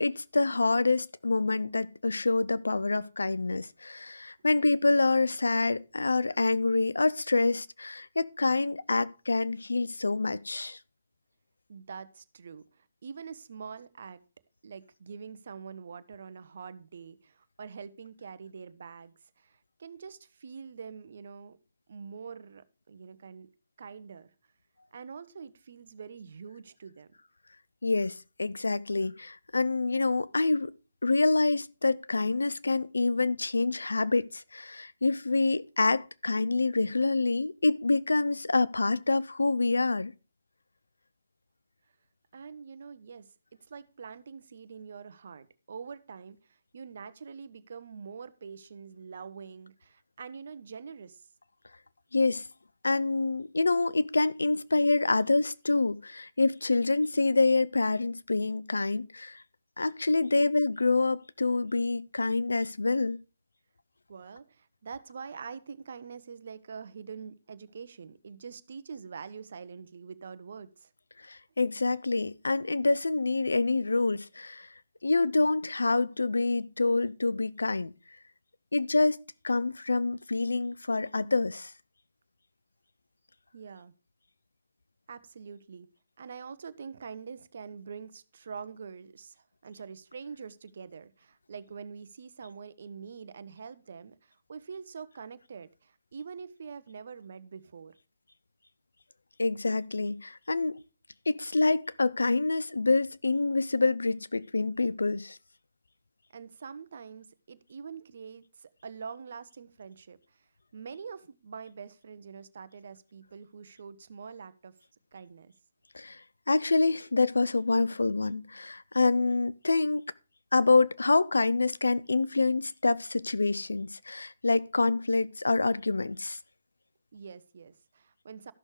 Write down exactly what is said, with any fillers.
It's the hardest moment that uh, show the power of kindness. When people are sad or angry or stressed, a kind act can heal so much. That's true. Even a small act like giving someone water on a hot day or helping carry their bags can just feel them, you know, more, you know, kind, kinder. And also, it feels very huge to them. Yes, exactly. And you know, I r- realized that kindness can even change habits. If we act kindly regularly, it becomes a part of who we are. And you know, yes, it's like planting seed in your heart. Over time, you naturally become more patient, loving, and you know, generous. Yes, and you know, it can inspire others too. If children see their parents being kind, actually, they will grow up to be kind as well. Well, that's why I think kindness is like a hidden education. It just teaches value silently without words. Exactly, and it doesn't need any rules. You don't have to be told to be kind. It just comes from feeling for others. Yeah, absolutely. And I also think kindness can bring strongers, I'm sorry, strangers together. Like when we see someone in need and help them, we feel so connected, even if we have never met before. Exactly. And it's like a kindness builds invisible bridge between peoples. And sometimes it even creates a long lasting friendship. Many of my best friends, you know, started as people who showed small act of kindness. Actually, that was a wonderful one. And think about how kindness can influence tough situations like conflicts or arguments. Yes, yes. When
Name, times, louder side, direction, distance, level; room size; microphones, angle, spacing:
voice 1, 0.0-10.8 27.8-30.7 31.0-40.1 52.1-52.5 52.8-59.4 59.8-63.2 71.3-74.7 75.0-77.9 78.7-81.7 99.4-100.8 101.3-105.4 115.9-116.2 116.5-120.0 120.5-126.4, left 3 dB, 90° left, 0.6 m, -27 dB
voice 2, 11.7-14.2 14.6-21.6 21.9-23.5 23.8-24.3 24.9-27.1 42.3-51.3 64.1-70.9 83.5-83.9 85.1-85.9 86.2-97.9 106.3-110.4 110.7-114.7 115.1-115.5 127.1-128.5, right 6 dB, 60° right, 1.1 m, -45 dB
13.5 x 6.4 x 4.9 m
hypercardioid pair, 145°, 0 cm